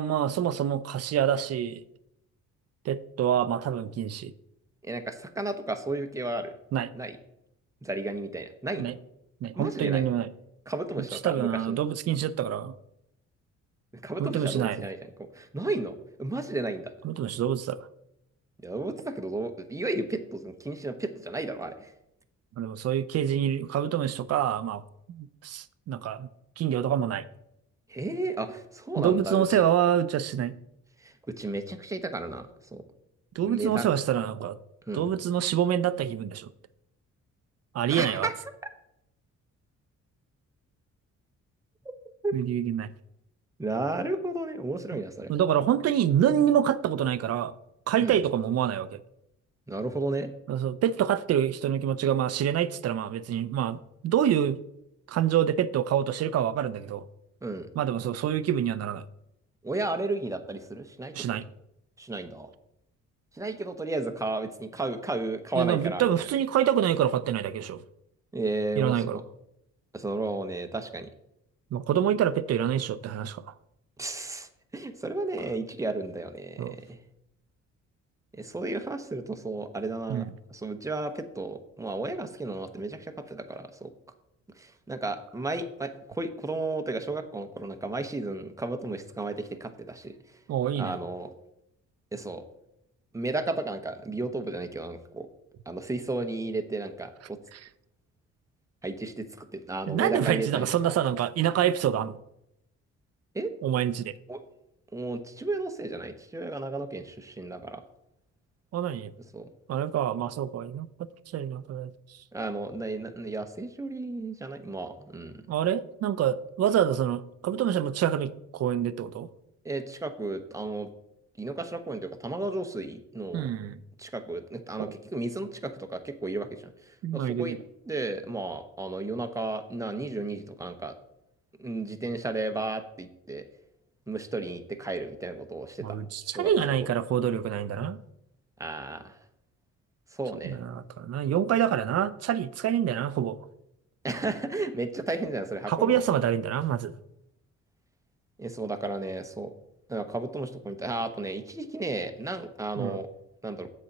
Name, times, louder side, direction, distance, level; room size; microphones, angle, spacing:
voice 1, 0.0-1.8 2.9-4.3 6.7-6.9 8.8-9.0 9.4-10.3 11.1-12.7 14.2-14.8 17.0-17.8 22.6-24.8 25.1-26.3 26.6-27.2 29.0-30.5 33.4-34.6 34.9-36.5 37.7-38.3 42.3-42.9 44.9-45.0 45.3-47.5 47.9-49.0 50.5-54.6 55.1-57.0 57.8-59.0 61.1-61.4 65.5-67.8 68.8-69.2 71.7-73.4 76.6-76.7 80.1-80.3 90.5-90.9 97.5-97.6 99.9-102.2 103.6-104.1 108.7-109.1 109.7-110.9 111.3-111.9 115.5-119.3 123.3-123.8 127.0-127.6 135.8-138.0 140.4-143.4 145.7-146.9 152.8-153.0, right 10 dB, 55° right, 0.5 m, -26 dB
voice 2, 4.8-6.5 6.9-7.2 7.8-8.9 9.6-10.1 10.7-11.8 14.0-16.9 18.6-21.9 27.9-29.7 31.0-32.8 33.4-33.9 34.9-35.0 37.9-38.3 42.2-42.3 43.6-45.3 48.0-48.2 49.7-50.3 57.4-57.7 59.6-61.4 62.0-62.5 63.3-66.1 68.3-69.2 69.9-71.1 74.0-77.0 78.3-80.2 80.5-83.9 84.6-90.1 90.8-91.3 92.1-92.4 93.1-95.3 95.7-97.4 98.8-100.7 103.3-103.5 104.3-104.4 104.9-107.8 109.3-109.5 112.3-115.4 119.6-120.9 121.4-123.5 124.0-127.5 127.9-130.9 131.6-133.4 134.1-136.0 136.3-136.7 138.6-139.2 140.1-140.6 144.0-146.0 148.4-149.5 149.9-153.1 153.4-153.7, right 2 dB, 10° right, 0.8 m, -33 dB
7.6 x 4.2 x 6.5 m
cardioid pair, 90°, 30 cm